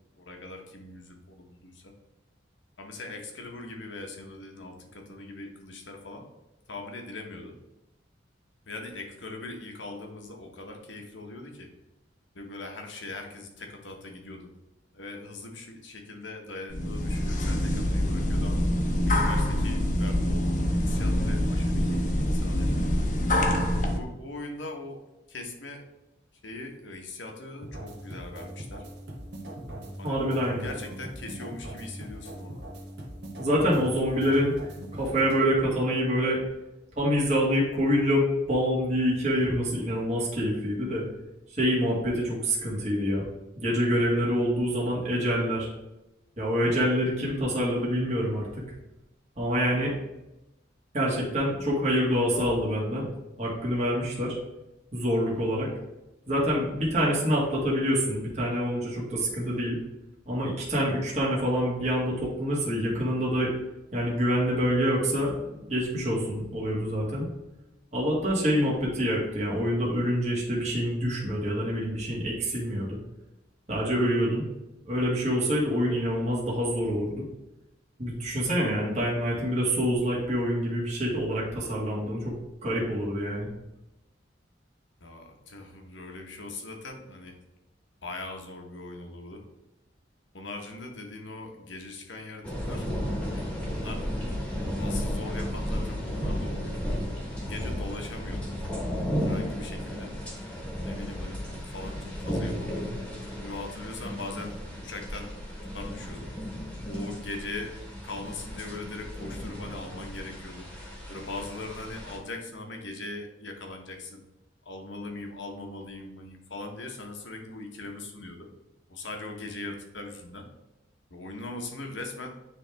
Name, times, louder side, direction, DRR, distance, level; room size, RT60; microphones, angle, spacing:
voice 1, 0.1-1.9 2.8-6.3 6.7-7.5 8.7-11.7 12.3-14.5 14.9-18.6 19.0-22.8 23.7-25.0 25.3-25.8 26.4-28.8 30.0-32.6 85.0-87.4 88.0-89.5 90.3-92.9 93.3-94.1 94.8-96.8 97.3-98.5 99.2-100.1 100.5-102.9 103.4-105.3 105.6-106.3 106.8-107.7 108.0-110.7 111.1-114.2 114.6-118.5 118.9-120.5 121.1-122.4, left 2 dB, 80° left, 3 dB, 1.1 m, -41 dB
environment room, 16.7-24.0, left 1 dB, 40° left, 0.8 m, -25 dB
sound 1, 27.6-35.4, right 1 dB, 60° right, 1.2 m, -41 dB
voice 2, 30.0-30.7 33.4-34.5 34.9-36.4 37.0-41.0 41.6-43.3 43.6-45.7 46.4-48.5 49.4-49.9 50.9-53.1 53.4-54.4 54.9-55.7 56.3-59.8 60.3-63.5 63.9-65.3 65.6-67.3 67.9-73.0 73.7-74.4 74.8-77.2 78.0-82.3 82.6-83.5, equal, 35° right, -5 dB, 1.7 m, -26 dB
sound 2, 92.4-112.2, equal, 5° left, 1.4 m, -34 dB
9.5 x 3.5 x 3.4 m, 0.96 s
head